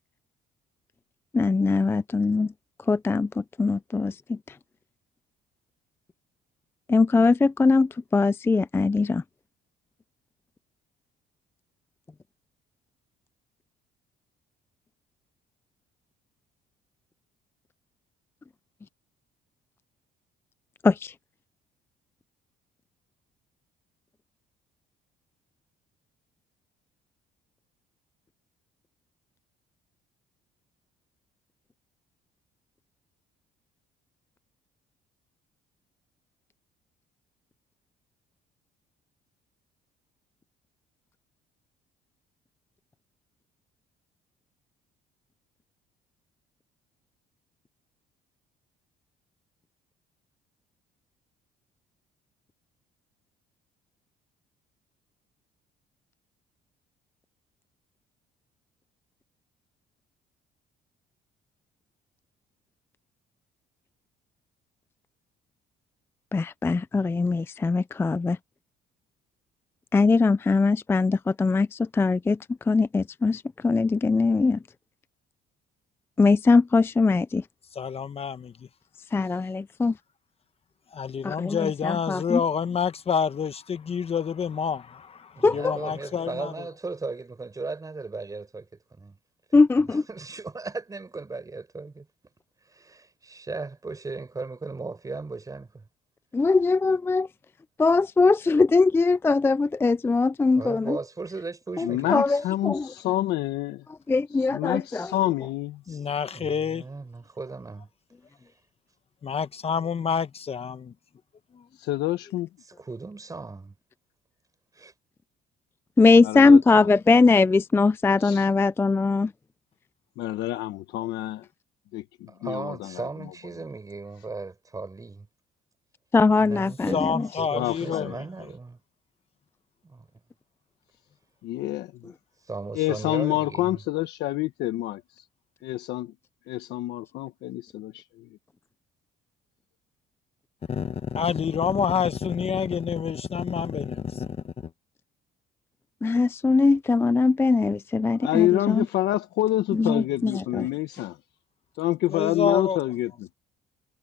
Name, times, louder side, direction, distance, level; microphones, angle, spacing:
voice 1, 1.3-2.5 2.9-4.6 6.9-9.2 20.8-21.1 66.3-68.4 69.9-72.4 72.7-74.6 76.2-77.4 79.1-80.0 81.2-82.4 85.4-85.8 89.5-90.0 96.3-97.3 97.8-101.0 101.8-102.9 104.1-105.2 116.0-119.3 126.1-127.3 146.0-148.9 149.7-150.7, left 4 dB, 15° left, 0.3 m, -21 dB
voice 2, 77.7-78.5 80.9-86.5 105.9-106.8 109.2-110.9 111.5-111.6 126.9-128.2 140.7-144.5 152.1-152.8, left 6 dB, 35° left, 1.1 m, -28 dB
voice 3, 85.4-88.7 89.0-89.2 89.5-89.6 89.9-92.1 92.7-95.8 100.5-102.1 105.9-106.0 106.3-107.9 112.6-113.8 114.7-114.9 122.3-125.3 126.4-128.8 129.8-130.1 132.5-133.8, right 3 dB, 20° right, 5.9 m, -37 dB
voice 4, 101.8-103.8 104.4-105.8 111.8-112.5 116.2-116.9 118.2-118.4 120.2-121.5 121.9-123.1 127.6-128.2 131.4-132.1 132.7-135.3 135.6-136.1 136.5-138.3 148.2-151.2 151.8-153.3, left 15 dB, 80° left, 1.3 m, -27 dB
cardioid pair, 110°, 17 cm